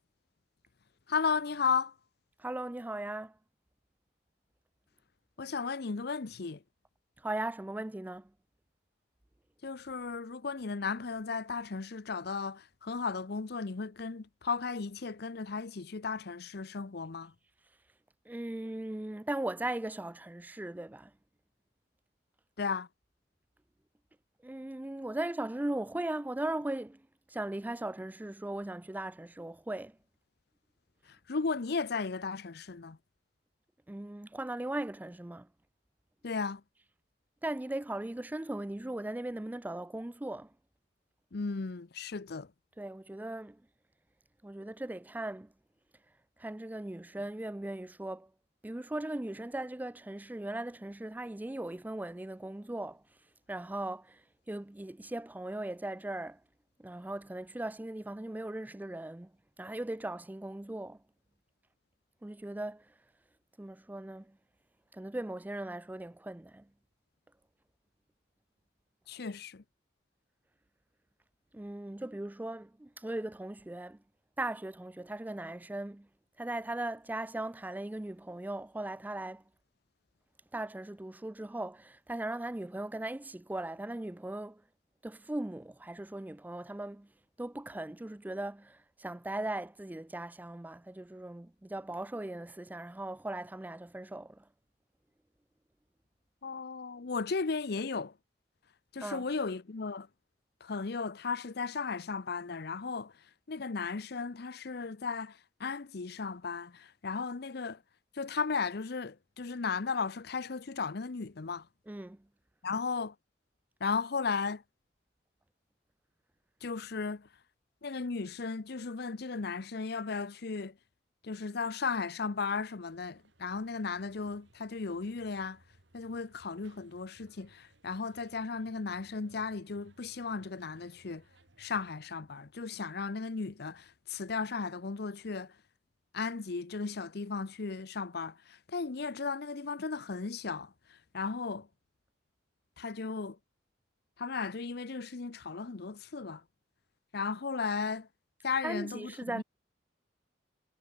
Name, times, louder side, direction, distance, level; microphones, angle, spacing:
voice 1, 1.1-1.9 5.4-6.6 9.6-17.3 22.6-22.9 31.1-33.0 36.2-36.6 41.3-42.5 69.1-69.6 96.4-98.1 98.9-100.1 100.6-107.8 108.1-111.7 112.6-113.1 113.8-114.6 116.6-117.3 117.8-120.7 121.2-125.6 125.9-131.2 131.6-135.6 136.1-141.7 142.8-143.4 144.2-146.4 147.1-148.1 148.4-149.4, left 4 dB, 60° left, 0.7 m, -35 dB
voice 2, 2.4-3.4 7.2-8.3 18.3-21.1 24.4-30.0 33.9-35.5 37.4-40.5 42.8-43.6 44.4-45.5 46.4-48.3 48.6-53.0 53.5-56.4 56.8-59.3 59.6-61.0 62.2-62.9 63.6-64.4 64.9-66.7 71.5-74.0 74.4-76.1 76.4-79.4 80.5-84.6 85.0-87.1 87.4-94.5 99.0-99.2 111.9-112.3 148.6-149.4, right 1 dB, 10° right, 0.4 m, -38 dB
sound 1, 122.9-132.0, right 2 dB, 90° right, 2.6 m, -65 dB
head